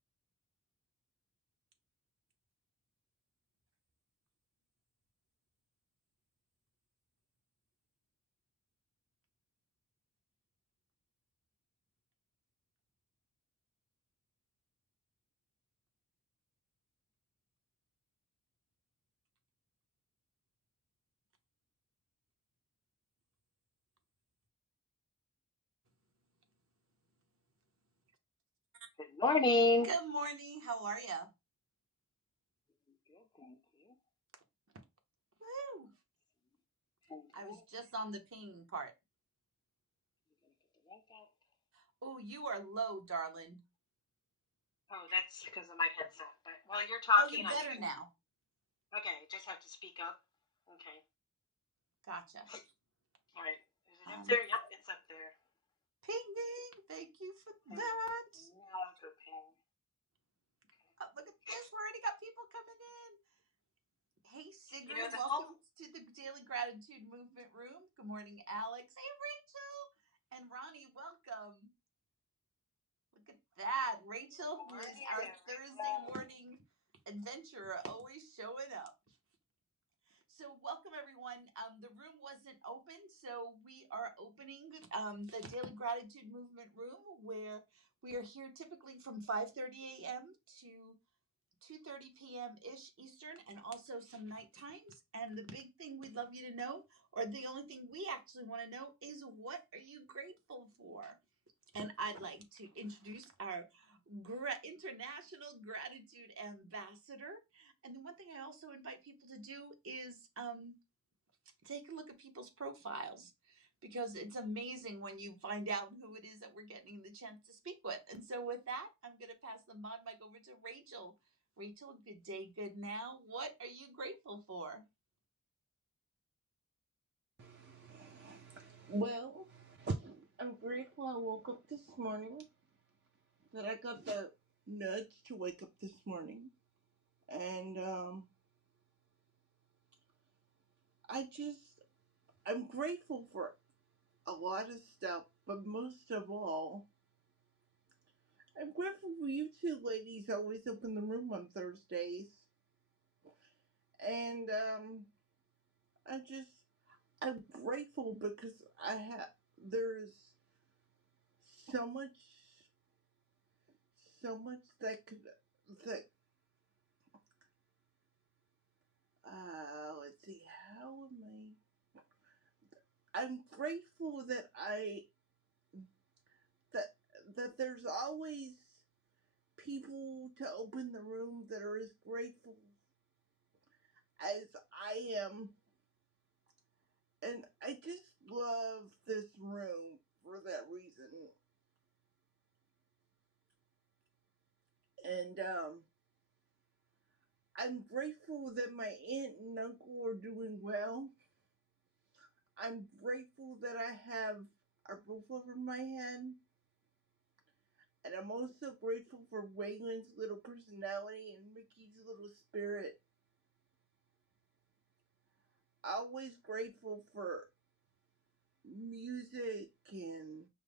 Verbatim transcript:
Good morning. Good morning. How are you? Good, thank you. Woo. I was just on the ping part. You're gonna put the link out. Oh, you are low, darling. Oh, that's because of my headset. But while you're talking, oh, you're better I now. Okay, just have to speak up. Okay. Gotcha. All right. Is it um, up there? Yep, it's up there. Pinging. Thank you for that. Yeah, I'll go ping. Oh, look at this. We already got people coming in. Hey, Sigrid. You know, welcome whole... to the Daily Gratitude Movement Room. Good morning, Alex. Hey, Rachel. And Ronnie, welcome. Look at that. Rachel is our Thursday morning adventurer, always showing up. So welcome, everyone. Um, the room wasn't open, so we are opening um, the Daily Gratitude Movement Room, where we are here typically from five thirty a.m. to two thirty p.m.-ish Eastern, and also some night times. And the big thing we'd love you to know, or the only thing we actually want to know, is what are you grateful for? And I'd like to introduce our gra- International Gratitude Ambassador. And the one thing I also invite people to do is um, take a look at people's profiles, because it's amazing when you find out who it is that we're getting the chance to speak with. And so with that, I'm going to pass the mod mic over to Rachel. Rachel, good day, good now. What are you grateful for? Well, I'm grateful I woke up this morning, that I got the nudge to wake up this morning. And um, I just, I'm grateful for a lot of stuff, but most of all, I'm grateful for you two ladies always open the room on Thursdays. And um, I just, I'm grateful because I have, there's so much, so much that could, that, uh, let's see, how am I, I'm grateful that I, that, that there's always people to open the room that are as grateful as I am. And I just love this room for that reason. And um, I'm grateful that my aunt and uncle are doing well. I'm grateful that I have a roof over my head. And I'm also grateful for Waylon's little personality and Mickey's little spirit. Always grateful for music and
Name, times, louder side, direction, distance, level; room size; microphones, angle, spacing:
voice 1, 29.1-29.9 33.4-33.5 37.1-37.3 40.9-41.2 44.9-47.5 48.9-50.1 50.8-51.0 53.4-53.6 54.1-54.6 54.9-55.3 58.7-58.9 59.2-59.5 61.5-61.6 64.9-65.4 75.0-75.3 75.8-76.1, left 3 dB, 20° left, 0.5 m, -34 dB
voice 2, 29.8-31.3 35.4-35.9 37.3-38.9 41.7-43.6 45.1-45.2 47.2-48.1 52.1-52.5 54.0-54.3 56.0-58.5 61.0-63.2 64.2-69.9 70.3-71.7 73.3-76.6 77.1-78.9 80.3-87.6 88.0-90.9 91.6-101.2 101.7-110.8 111.6-121.1 121.6-124.8, right 3 dB, 65° right, 0.8 m, -44 dB
voice 3, 127.4-132.5 133.5-134.3 134.7-136.5 137.3-138.2 141.1-141.7 142.4-143.5 144.3-146.8 148.5-152.4 153.2-153.3 154.0-155.0 156.1-156.5 156.9-157.0 157.2-159.3 159.6-160.3 161.5-162.7 164.0-165.3 165.7-166.0 169.2-171.6 173.1-175.0 175.7-175.9 176.7-176.9 177.1-178.5 179.6-182.7 184.2-185.5 187.2-190.0 190.2-191.3 195.0-195.8 197.5-201.1 202.2-202.3 202.6-204.5 204.9-206.3 208.0-212.9 215.8-217.4 218.6-220.5, right 3 dB, 50° right, 0.4 m, -41 dB
5.4 x 2.0 x 3.4 m
head